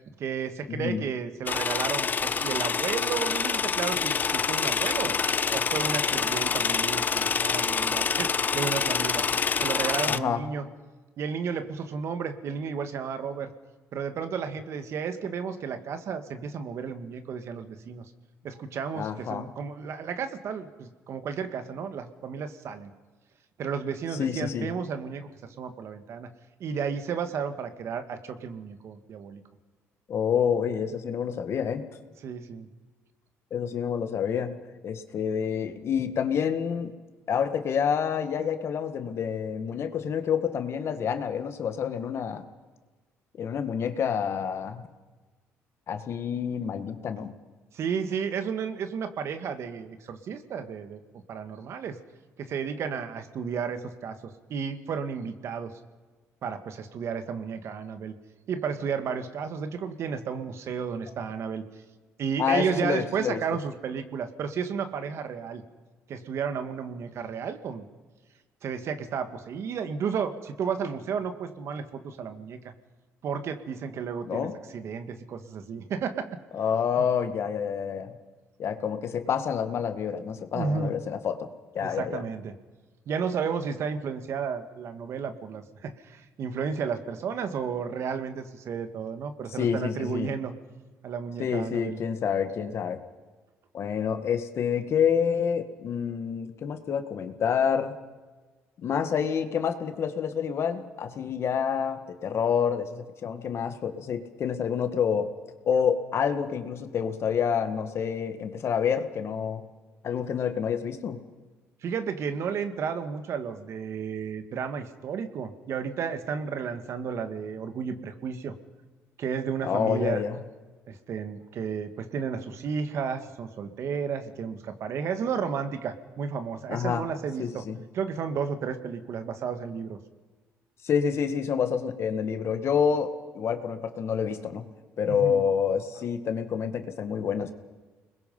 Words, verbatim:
que se cree que se lo regalaron el abuelo, no está claro si fue un abuelo o fue una sirvienta de una familia. Se lo regalaron a un niño y el niño le puso su nombre y el niño igual se llamaba Robert. Pero de pronto la gente decía, es que vemos que la casa se empieza a mover el muñeco, decían los vecinos. Escuchamos Ajá. que son, como, la, la casa está pues, como cualquier casa, ¿no? Las familias salen. Pero los vecinos sí, decían, sí, sí. vemos al muñeco que se asoma por la ventana. Y de ahí se basaron para crear a Chucky, el muñeco diabólico. Oh, oye, eso sí no me lo sabía, ¿eh? Sí, sí. Eso sí no me lo sabía. Este, de, y también, ahorita que ya, ya, ya que hablamos de, de muñecos, si no me equivoco, también las de Annabelle, ¿no? Se basaron en una... en una muñeca así maldita, ¿no? Sí, sí, es una, es una pareja de exorcistas de, de, o paranormales que se dedican a, a estudiar esos casos y fueron invitados para pues, estudiar esta muñeca Annabelle y para estudiar varios casos. De hecho, creo que tienen hasta un museo donde está Annabelle. Y ah, ellos ya después sacaron sus películas, pero sí es una pareja real que estudiaron a una muñeca real con... Se decía que estaba poseída. Incluso si tú vas al museo no puedes tomarle fotos a la muñeca. Porque dicen que luego ¿No? tienes accidentes y cosas así. Oh, ya, ya, ya, ya. Ya, como que se pasan las malas vibras, ¿no? Se pasan uh-huh. las malas vibras en la foto. Ya, Exactamente. Ya, ya. ya no sabemos si está influenciada la novela por la influencia de las personas o realmente sucede todo, ¿no? Pero se sí, lo están sí, atribuyendo sí, sí. a la muñeca. Sí, sí, quién sabe, quién sabe. Bueno, este, ¿qué, mmm, ¿qué más te iba a comentar? Más ahí, ¿qué más películas sueles ver igual? Así ya de terror, de ciencia ficción, ¿qué más? ¿Sí, ¿Tienes algún otro o algo que incluso te gustaría, no sé, empezar a ver, que no, algún género que no hayas visto? Fíjate que no le he entrado mucho a los de drama histórico y ahorita están relanzando la de Orgullo y Prejuicio, que es de una oh, familia yeah, yeah. Este, que pues tienen a sus hijas, son solteras y quieren buscar pareja. Es una romántica muy famosa. Esas Ajá, no las he visto. Sí, sí. Creo que son dos o tres películas basadas en libros. Sí, sí, sí, sí, son basadas en el libro. Yo, igual por mi parte, no lo he visto, ¿no? Pero uh-huh. sí, también comentan que están muy buenas.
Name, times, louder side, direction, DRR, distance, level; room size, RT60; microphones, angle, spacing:
voice 1, 0.2-5.1 5.5-9.3 9.6-10.7 11.2-13.5 13.9-18.0 18.4-22.9 23.6-25.3 25.6-26.3 26.6-29.4 32.2-32.7 47.7-52.0 52.4-55.8 56.4-58.1 58.5-61.6 62.2-65.6 66.1-67.9 68.6-72.6 73.2-74.5 74.7-76.3 77.0-77.1 80.5-81.0 81.8-82.5 83.1-90.5 91.0-92.0 111.8-118.5 119.2-120.2 120.9-127.7 127.9-130.0 135.1-135.4, right 6 dB, 60° right, 9 dB, 1.9 m, -32 dB
voice 2, 0.7-1.0 10.1-10.4 18.9-19.5 24.2-24.7 30.1-31.9 33.5-34.6 34.8-37.0 37.3-42.5 43.4-44.9 45.9-47.3 62.4-63.4 74.2-74.6 76.5-78.1 78.6-81.5 81.7-82.2 89.6-90.4 91.4-93.0 93.7-97.9 98.8-105.3 105.7-109.6 110.0-111.2 119.6-120.4 126.7-127.0 127.4-127.8 130.8-134.7 135.0-137.5, left 7 dB, 55° left, 8 dB, 1.9 m, -28 dB
sound 1, 1.5-10.2, left 6 dB, 35° left, 0.6 m, -26 dB
30.0 x 21.0 x 5.6 m, 1.3 s
cardioid pair, 95°, 5 cm